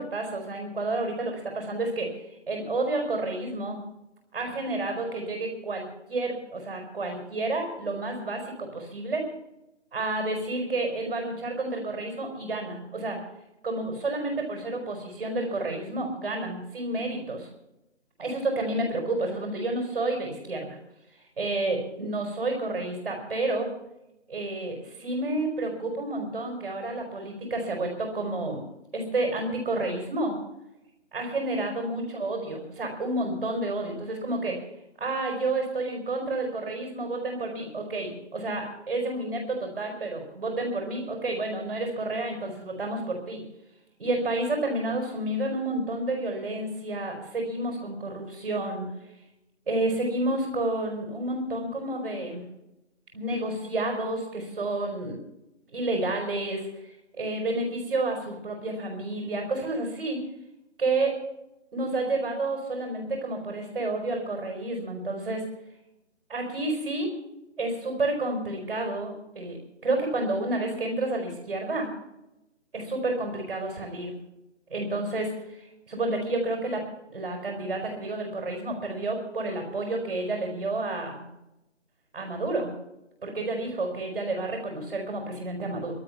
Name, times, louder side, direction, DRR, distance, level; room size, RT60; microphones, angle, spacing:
voice 1, 0.0-3.8 4.3-9.3 9.9-13.2 13.6-17.5 18.2-20.8 21.1-23.7 24.3-28.6 28.9-30.4 31.1-34.6 35.0-43.4 44.0-48.9 49.7-52.4 53.1-55.2 55.7-60.2 60.8-61.2 61.7-65.4 66.3-67.1 67.6-71.9 72.7-74.1 74.7-81.2 82.1-82.7 83.2-85.9, right 2 dB, 50° right, 1 dB, 4.9 m, -30 dB
24.5 x 8.9 x 5.8 m, 0.91 s
figure-of-eight pair, 150°, 36 cm